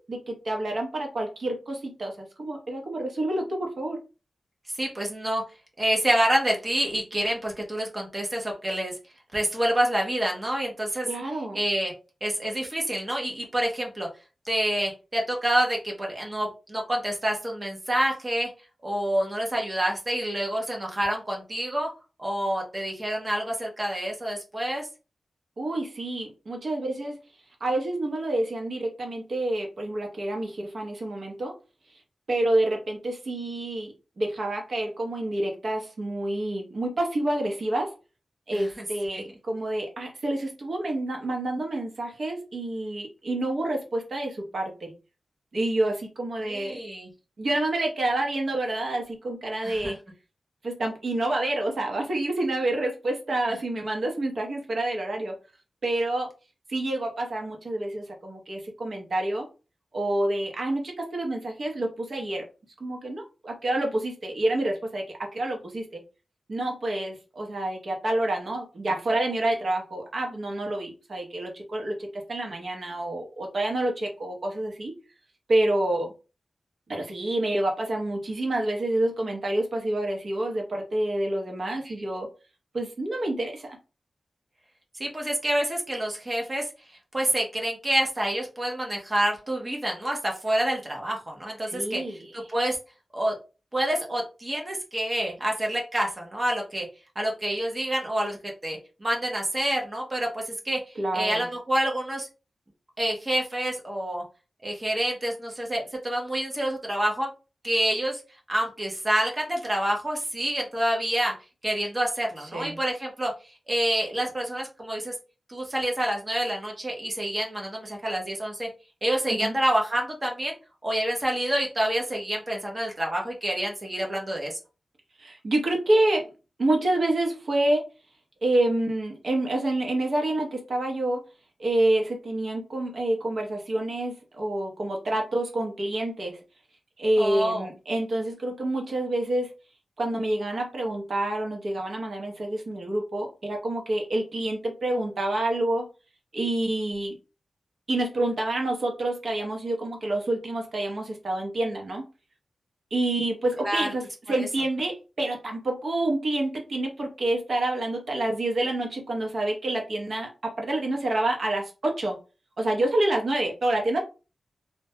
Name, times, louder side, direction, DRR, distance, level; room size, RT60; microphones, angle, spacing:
voice 1, 0.0-4.0 11.1-11.6 25.6-27.2 27.6-31.5 32.3-37.9 38.5-44.9 45.5-46.8 47.4-50.0 50.6-55.4 55.8-56.3 56.7-59.5 59.9-62.4 62.8-66.0 66.5-75.0 75.5-76.1 76.9-82.3 82.7-83.8 91.7-92.2 101.0-101.5 112.5-112.8 119.3-119.5 125.2-126.3 126.6-127.8 128.4-131.2 131.6-136.4 137.0-139.5 140.0-145.9 146.3-147.2 147.9-152.1 152.9-162.2 162.6-164.0, right 1 dB, 60° right, 1 dB, 0.7 m, -28 dB
voice 2, 4.8-5.4 5.8-8.9 9.3-11.1 11.5-11.9 12.2-14.1 14.4-18.5 18.8-21.9 22.2-24.9 38.5-38.8 39.1-39.2 46.4-47.1 49.6-49.9 81.8-81.9 85.0-92.0 92.3-92.8 93.1-93.3 93.7-96.9 97.2-98.4 98.6-100.8 101.1-102.3 103.0-104.2 104.6-107.3 107.6-108.2 108.5-111.3 111.6-113.3 113.7-115.1 115.5-118.7 119.0-120.5 120.8-124.6 137.2-137.7 153.6-153.9 154.3-154.5, right 1 dB, 25° right, 0 dB, 0.6 m, -27 dB
2.1 x 2.1 x 2.7 m, 0.31 s
wide cardioid pair, 140°, 0 cm